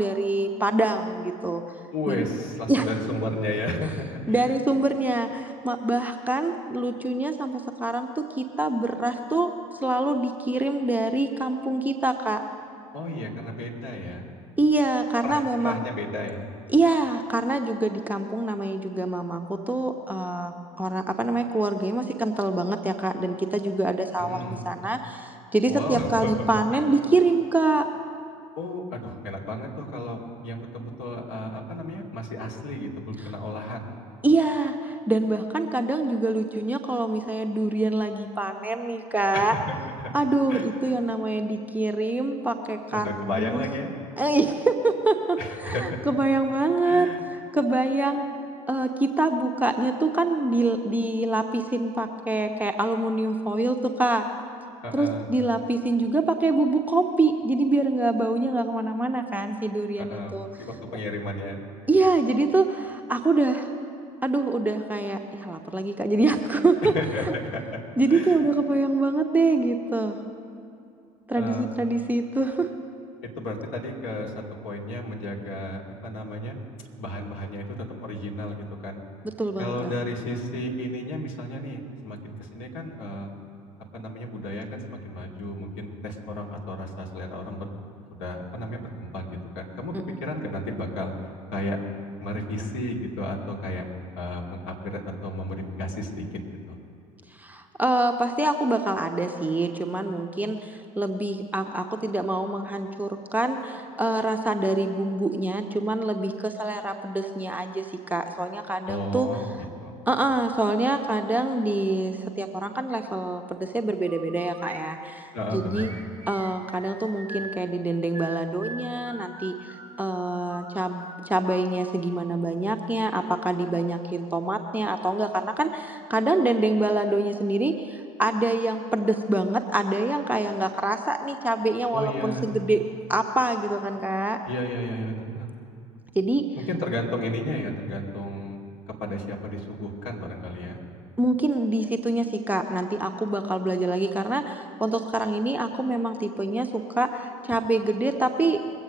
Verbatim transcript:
dari Padang gitu. Wes, langsung dari sumbernya ya. Dari sumbernya. Bahkan lucunya sampai sekarang tuh kita beras tuh selalu dikirim dari kampung kita, Kak. Oh iya, karena beda ya. Iya, karena memang beda ya. Iya, karena juga di kampung namanya juga mamaku tuh uh, orang apa namanya keluarganya masih kental banget ya, Kak. Dan kita juga ada sawah di sana. Jadi wow. Setiap kali panen dikirim, Kak. Oh, aduh, enak banget tuh kalau yang betul-betul uh, apa namanya masih asli gitu, belum kena olahan. Iya, dan bahkan kadang juga lucunya kalau misalnya durian lagi panen nih, Kak. Aduh, itu yang namanya dikirim pakai kardus. Kebayang lagi ya? Kebayang banget, kebayang uh, kita bukanya tuh kan dilapisin pakai kayak aluminium foil tuh, Kak. Terus dilapisin juga pakai bubuk kopi, jadi biar nggak baunya nggak kemana-mana kan si durian uh, itu. Waktu pengirimannya. Iya, jadi tuh aku udah, aduh udah kayak, ya lapar lagi Kak jadi aku. Jadi tuh udah kebayang banget deh gitu, tradisi-tradisi uh, itu. Itu berarti tadi ke satu poinnya menjaga apa namanya bahan-bahannya itu tetap original gitu kan. Betul banget. Kalau dari sisi ininya misalnya nih semakin kesini kan. Uh, apa namanya budaya kan semakin maju, mungkin tes orang atau rasa selera orang ber, udah apa namanya berkembang gitu kan. Kamu kepikiran kan nanti bakal kayak merevisi gitu atau kayak uh, mengupgrade atau memodifikasi sedikit gitu? Uh, pasti aku bakal ada sih, cuman mungkin lebih aku tidak mau menghancurkan uh, rasa dari bumbunya, cuman lebih ke selera pedesnya aja sih Kak. Soalnya kadang oh. tuh Uh-uh, soalnya kadang di setiap orang kan level pedesnya berbeda-beda ya Kak ya. Uh, Jadi uh, kadang tuh mungkin kayak di dendeng baladonya nanti uh, cab- cabainya segimana banyaknya, apakah dibanyakin tomatnya atau enggak. Karena kan kadang dendeng baladonya sendiri ada yang pedes banget, ada yang kayak nggak kerasa nih cabainya walaupun oh, iya. segede apa gitu kan Kak. Iya iya iya. Jadi mungkin tergantung ininya ya, tergantung kepada siapa disuguhkan barangkali ya. Mungkin di situnya sih Kak, nanti aku bakal belajar lagi karena untuk sekarang ini aku memang tipenya suka cabai gede tapi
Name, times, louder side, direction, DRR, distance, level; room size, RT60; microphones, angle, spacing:
voice 1, 0.0-1.6 2.1-2.2 2.7-2.9 4.3-9.5 9.8-12.4 14.6-15.8 16.7-27.9 34.2-39.5 40.1-43.6 44.2-47.1 47.5-48.3 48.7-54.3 54.9-60.5 61.9-63.7 64.2-66.9 68.0-70.2 71.3-72.7 79.4-79.9 97.4-109.3 110.1-115.9 116.3-132.8 133.1-134.4 136.1-136.4 141.2-148.6, right 2 dB, 10° right, 5 dB, 0.9 m, -25 dB
voice 2, 1.9-4.4 12.9-14.3 15.2-16.5 24.2-24.7 25.7-26.5 26.7-26.8 28.6-33.9 39.3-40.1 40.5-40.7 42.9-43.9 45.4-46.0 46.8-47.2 54.8-55.3 60.0-60.3 60.6-61.6 66.9-67.8 68.1-68.5 71.4-71.7 73.2-74.3 74.6-76.6 77.0-79.0 79.6-83.3 83.9-87.7 88.1-89.9 90.2-91.1 91.5-91.8 92.2-96.2 96.7-96.8 108.9-109.5 109.8-109.9 115.3-116.0 131.9-132.4 134.4-135.5 136.6-138.6 139.0-140.8, left 1 dB, 60° left, -2 dB, 2.5 m, -33 dB
sound 1, 114.0-114.9 115.5-117.6 118.1-120.0 120.5-122.3, right 3 dB, 80° right, 1.1 m, -40 dB
22.0 x 8.1 x 5.2 m, 2.6 s
figure-of-eight pair, 60°, 18 cm